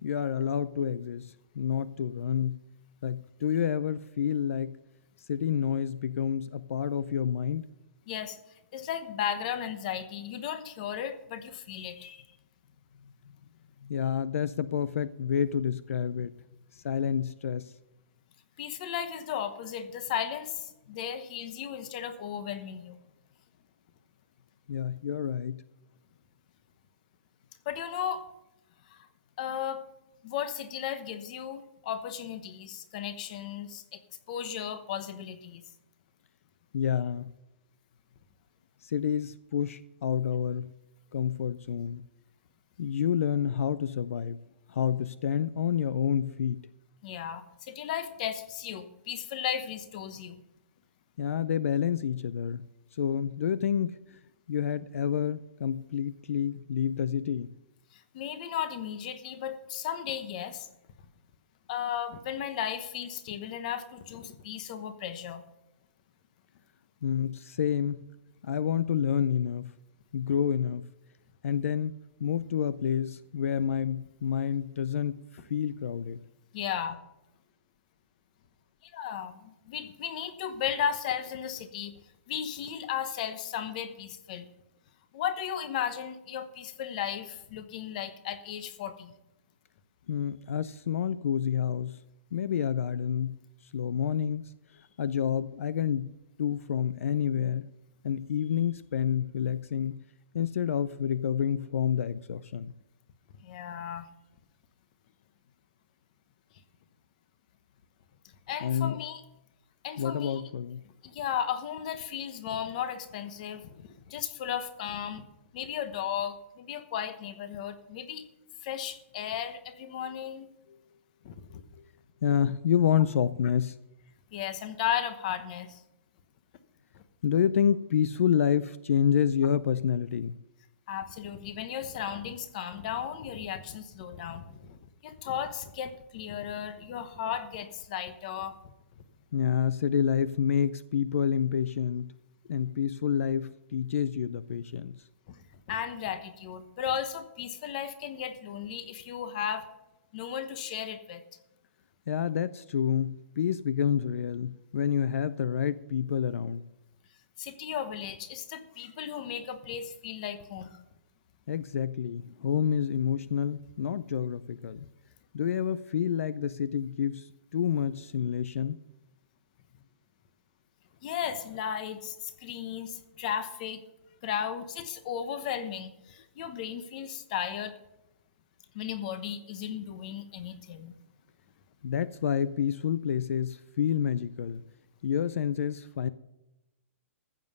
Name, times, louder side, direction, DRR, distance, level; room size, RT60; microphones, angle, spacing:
voice 1, 0.0-2.6 3.0-4.8 5.3-7.6 13.8-16.3 16.7-17.7 24.7-25.6 36.7-37.3 38.8-40.7 41.1-42.1 42.8-44.4 44.7-46.6 51.2-52.7 53.0-54.0 54.5-57.5 67.0-68.1 68.4-69.7 70.1-70.9 71.4-75.2 75.5-76.2 90.1-92.0 92.3-93.4 93.7-94.5 94.8-96.1 96.4-97.7 98.0-100.0 100.3-102.7 108.6-109.0 110.0-110.8 120.7-120.8 121.8-121.9 122.2-123.7 127.2-130.3 139.3-142.1 142.5-145.0 152.1-156.6 161.5-164.9 165.3-168.8 181.8-184.6 185.0-186.1, left 8 dB, 75° left, 16 dB, 0.5 m, -28 dB
voice 2, 8.1-8.4 8.7-12.2 18.6-22.9 27.7-28.3 28.9-29.1 29.4-29.8 30.2-34.0 34.3-35.6 47.0-50.4 57.9-60.7 61.7-65.4 76.5-77.0 78.8-81.9 82.3-84.5 85.1-89.1 103.4-104.1 108.5-109.2 109.8-110.4 111.0-115.2 115.5-118.3 118.6-120.5 121.2-121.3 124.3-125.8 126.9-127.0 130.9-138.5 139.0-139.1 145.3-149.7 150.1-151.2 157.4-160.8 171.0-173.8 174.2-177.7 178.7-180.9, left 9 dB, 30° left, 12 dB, 1.0 m, -35 dB
14.5 x 7.3 x 6.6 m, 0.93 s
hypercardioid pair, 175°, 7 cm